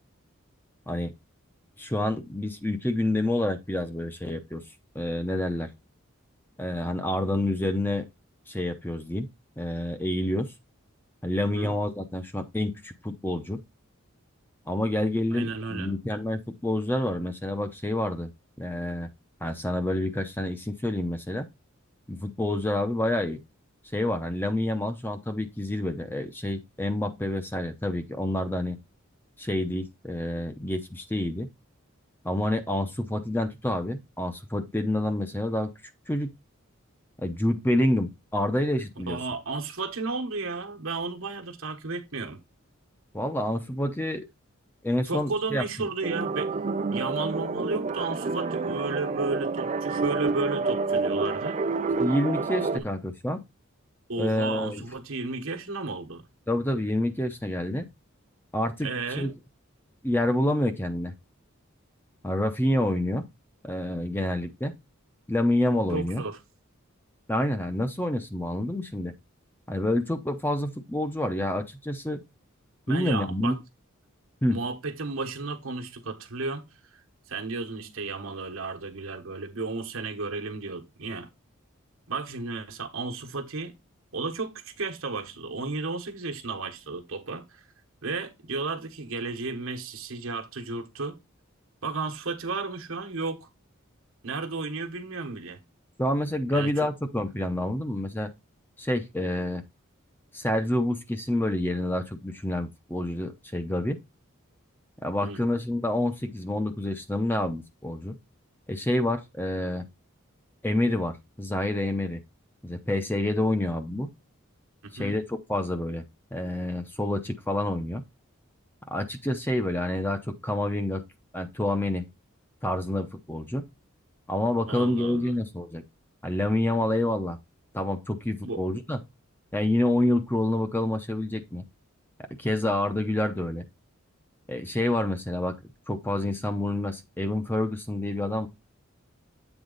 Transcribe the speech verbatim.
Hani şu an biz ülke gündemi olarak biraz böyle şey yapıyoruz. Ee, ne derler? Ee, hani Arda'nın üzerine şey yapıyoruz diyeyim. Ee, eğiliyoruz. Hani Hı Lamine hı. Yamal zaten şu an en küçük futbolcu. Ama gel gelelim Aynen öyle. mükemmel futbolcular var. Mesela bak şey vardı. Ee, hani sana böyle birkaç tane isim söyleyeyim mesela. Futbolcular abi bayağı iyi. Şey var hani Lamine Yamal şu an tabii ki zirvede. Ee, şey Mbappe vesaire tabii ki onlar da hani şey değil. E, geçmişte iyiydi. Ama hani Ansu Fati'den tut abi. Ansu Fati dediğin adam mesela daha küçük çocuk. E, Jude Bellingham. Arda ile eşit biliyorsun. Aa, Ansu Fati ne oldu ya? Ben onu bayağıdır takip etmiyorum. Valla Ansu Fati en Çok son o da şey meşhurdu yapmıştı. ya. Be Yamal Mamal yoktu. Ansu Fati öyle böyle topçu, şöyle böyle topçu diyorlardı. İşte yirmi iki yaşında kanka şu an. Oha, Ee, Ansu Fati yirmi iki yaşında mı oldu? tabii tabii yirmi iki yaşına geldi. Artık şey, Ee, yer bulamıyor kendine. Ha, Rafinha oynuyor ee, genellikle. Lamine Yamal çok oynuyor. zor. Aynen yani nasıl oynasın bu anladın mı şimdi? Hani böyle çok fazla futbolcu var ya açıkçası Bence bilmiyorum yani. bak, Hı. muhabbetin başında konuştuk, hatırlıyorum. Sen diyordun işte Yamal öyle, Arda Güler böyle, bir on sene görelim diyordun. Niye? Bak şimdi mesela Ansu Fati, o da çok küçük yaşta başladı. on yedi on sekiz yaşında başladı topa. Ve diyorlardı ki geleceğin Messi'si, cartı curtu. Bak Ansu Fati var mı şu an? Yok. Nerede oynuyor bilmiyorum bile. Şu an mesela Yani Gavi çok daha çok ön planda anladın mı? Mesela şey e, Sergio Busquets'in böyle yerine daha çok düşünülen bir futbolcu şey Gavi. Ya Hı. baktığında şimdi daha on sekiz mi on dokuz yaşında mı ne abi bu futbolcu? E şey var e, Emery var. Zaire Emery. Mesela P S G'de oynuyor abi bu. Hı hı. Şeyde çok fazla böyle e, sol açık falan oynuyor. Açıkçası şey böyle hani daha çok Kamavinga, yani Tchouaméni tarzında bir futbolcu. Ama bakalım Allah geleceği Allah. nasıl olacak. Hani Lamine Yamal eyvallah. Tamam çok iyi Bu, futbolcu da. Yani yine on yıl kuralına bakalım aşabilecek mi? Ya keza Arda Güler de öyle. E, şey var mesela bak çok fazla insan bunu bilmez. Evan Ferguson diye bir adam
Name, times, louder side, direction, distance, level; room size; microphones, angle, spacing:
voice 1, 1.8-4.6 4.9-5.7 6.6-8.1 8.5-9.3 9.6-10.5 11.2-13.6 14.7-18.3 18.6-19.1 19.4-21.4 22.1-23.4 23.9-28.8 29.4-31.5 32.2-35.7 36.1-36.3 37.2-39.2 43.1-44.2 44.8-45.9 52.0-53.4 54.2-54.8 56.5-57.9 58.5-58.9 59.2-59.3 60.0-61.1 62.2-63.3 63.6-64.7 65.3-66.2 67.3-69.1 69.7-72.2 72.9-73.6 74.4-74.6 96.0-98.3 98.8-99.6 100.3-104.0 105.0-108.1 108.7-109.8 110.6-112.2 112.6-114.1 114.9-116.0 116.3-118.0 118.9-121.0 121.3-122.1 122.6-123.6 124.3-125.8 126.2-127.4 127.7-129.0 129.5-131.6 132.4-133.7 134.5-135.6 135.9-138.5, left 1 dB, 10° left, 0.7 m, -28 dB
voice 2, 15.3-15.9 39.0-42.4 45.1-46.5 46.9-51.6 52.7-52.8 54.1-56.2 58.8-59.3 65.9-66.4 72.9-73.6 74.5-76.6 77.3-81.3 82.1-83.7 84.1-87.6 88.0-91.2 91.8-93.5 94.2-95.6 96.5-96.9 105.2-105.4 114.8-115.1 124.7-125.3 128.4-128.6, right 3 dB, 70° right, 1.3 m, -33 dB
sound 1, 46.0-52.8, right 4 dB, 35° right, 0.4 m, -28 dB
8.1 x 4.1 x 3.9 m
head